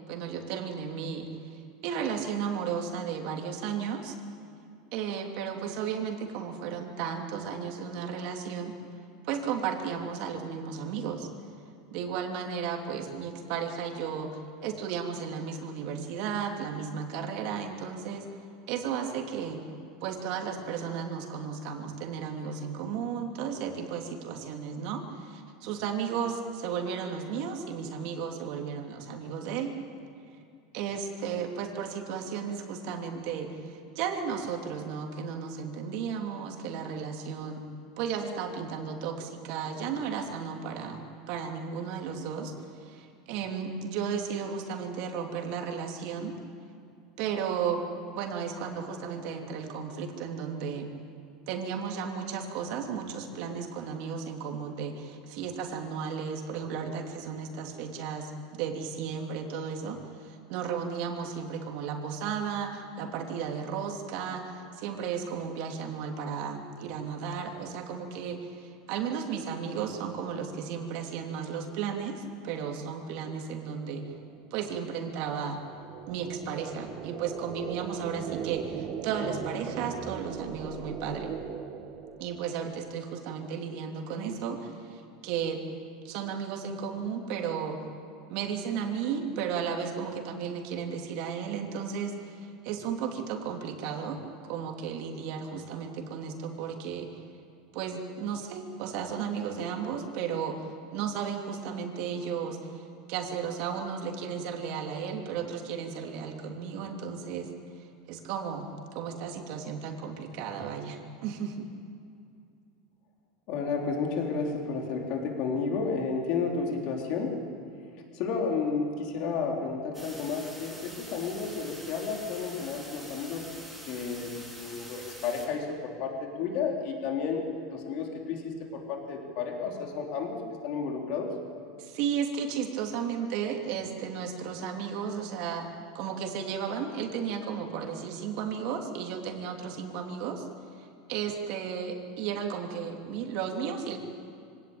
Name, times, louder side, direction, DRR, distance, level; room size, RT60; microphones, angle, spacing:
voice 1, 0.1-4.1 4.9-8.7 9.2-11.3 11.9-18.3 18.7-19.6 20.0-29.8 30.7-37.6 38.0-41.0 41.3-42.5 42.8-46.3 47.2-47.8 48.1-50.9 51.5-74.0 74.5-75.6 76.1-81.3 82.2-85.6 86.0-87.8 88.3-94.2 94.5-97.1 97.7-100.7 100.9-102.7 103.1-107.5 108.1-108.7 108.9-111.7 131.8-135.7 135.9-140.5 140.8-144.0, right 7 dB, 55° right, 3 dB, 2.9 m, -34 dB
sound 1, 73.8-82.6, right 7 dB, 35° right, 1.8 m, -39 dB
voice 2, 113.5-117.4 118.1-123.5 123.8-131.3, left 5 dB, 50° left, 1 dB, 3.8 m, -32 dB
sound 2, 119.9-125.5, right 1 dB, ahead, 6.6 m, -45 dB
24.5 x 17.5 x 8.8 m, 2.5 s
supercardioid pair, 150°, 2 cm